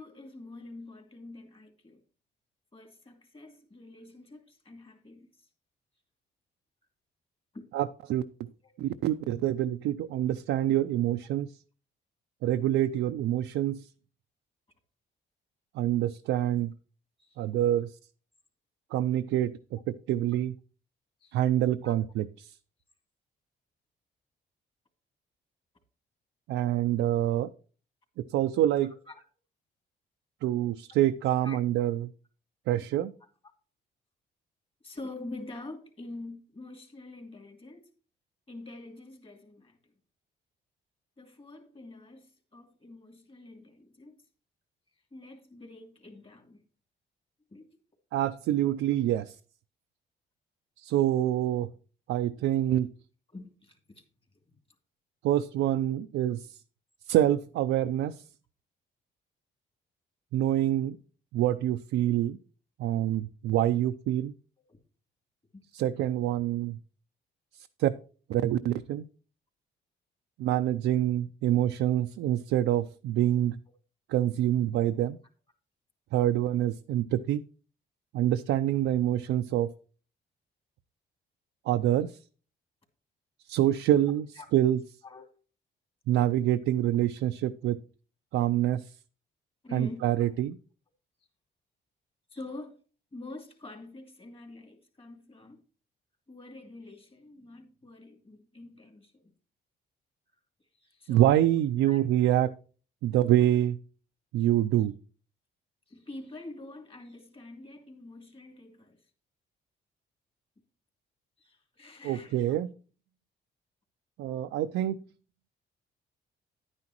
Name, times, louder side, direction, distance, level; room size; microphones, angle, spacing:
voice 1, 0.0-2.0 2.7-5.5 7.5-7.7 8.6-8.7 17.2-17.6 21.2-21.4 21.8-22.0 29.1-29.2 31.4-31.6 34.8-37.9 38.5-39.8 41.2-44.3 45.1-46.6 47.5-47.7 53.3-54.0 64.7-64.8 65.5-65.6 84.4-84.5 85.0-85.3 89.6-90.3 92.3-92.8 93.1-95.6 96.3-99.3 100.7-101.4 101.7-102.0 105.9-109.0 111.4-112.5, left 2 dB, 25° left, 2.6 m, -46 dB
voice 2, 7.7-8.2 8.8-11.5 12.4-13.9 15.7-16.7 17.4-17.9 18.9-20.5 21.3-22.6 26.5-27.5 28.3-28.9 30.4-32.1 32.7-33.1 48.1-49.4 50.8-51.7 52.1-52.9 55.2-56.6 57.1-58.2 60.3-61.0 61.3-62.4 62.8-64.3 65.7-66.8 67.5-67.9 68.3-69.1 70.4-73.6 74.1-75.2 76.1-77.4 78.1-79.7 81.7-82.2 83.5-84.3 84.5-84.8 86.1-87.8 88.3-88.9 89.7-90.6 101.1-102.5 103.0-103.8 104.3-104.9 112.0-112.7 114.2-115.0, right 12 dB, 85° right, 0.5 m, -26 dB
10.5 x 9.7 x 3.0 m
cardioid pair, 90°, 20 cm